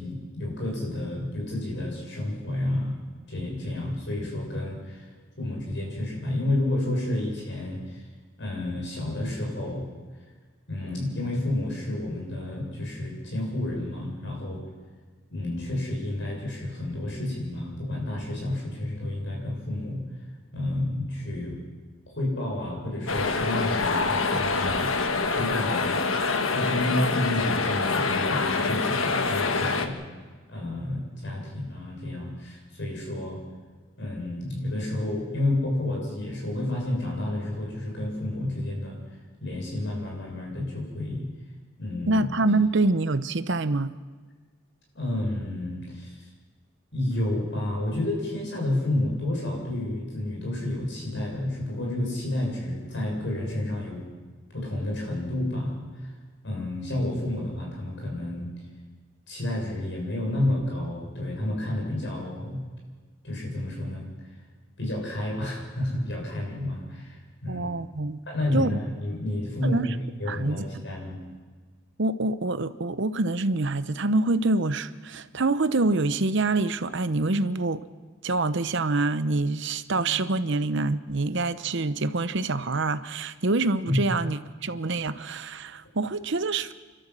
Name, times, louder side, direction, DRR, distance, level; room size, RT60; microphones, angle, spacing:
voice 1, 0.0-3.0 3.3-5.1 5.4-8.1 8.4-9.8 10.7-14.6 15.3-20.0 20.5-21.6 22.1-30.0 30.5-33.4 34.0-39.1 39.4-41.3 41.8-42.3 44.9-46.2 46.9-54.0 54.5-56.1 56.4-58.5 59.3-62.6 63.2-64.0 64.8-67.7 68.3-69.9 70.2-71.2 83.8-84.0, left 1 dB, 60° left, -1 dB, 7.5 m, -30 dB
sound 1, 23.1-29.9, left 4 dB, 80° left, 1.5 m, -26 dB
voice 2, 42.1-43.9 67.5-68.2 68.5-68.8 69.6-69.9 70.3-70.6 72.0-77.8 78.2-86.7, right 2 dB, 60° right, 13 dB, 0.9 m, -26 dB
29.0 x 13.0 x 7.6 m, 1.4 s
head